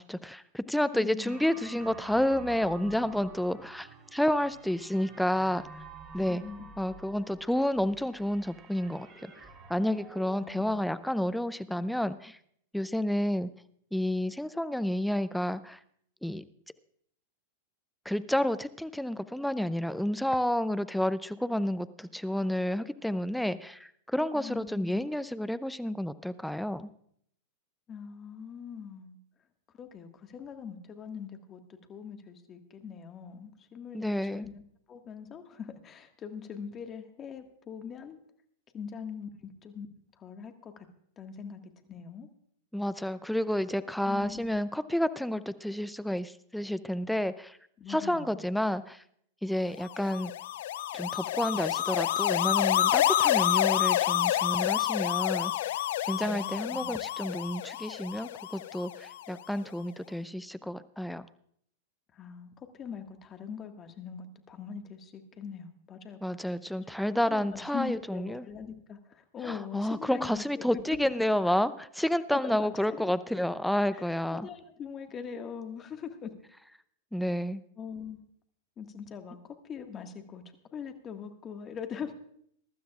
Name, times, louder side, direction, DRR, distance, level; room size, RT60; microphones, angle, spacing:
voice 1, 0.0-5.7 6.1-6.4 6.8-9.3 9.7-12.4 12.7-13.5 13.9-15.8 16.2-16.4 18.1-26.9 33.9-34.5 42.7-47.6 47.9-49.0 49.4-50.3 50.9-55.7 56.0-61.2 66.2-68.4 69.4-74.5 77.1-77.6, left 1 dB, ahead, 14 dB, 0.6 m, -30 dB
voice 2, 0.9-1.5 6.1-6.7 10.4-10.9 24.3-25.1 27.9-29.2 29.8-38.2 38.7-39.9 40.2-40.9 41.2-42.3 44.0-44.6 47.8-48.4 56.0-57.0 62.1-66.4 67.2-71.2 72.3-73.1 73.9-76.3 77.2-77.3 77.8-78.2 78.8-80.4 80.7-82.1, left 7 dB, 30° left, 6 dB, 1.7 m, -42 dB
sound 1, 1.2-11.4, right 4 dB, 30° right, 3.4 m, -50 dB
sound 2, 49.9-59.2, left 13 dB, 65° left, 0.5 m, -28 dB
22.5 x 12.5 x 2.4 m, 0.67 s
hypercardioid pair, 100°, 0 cm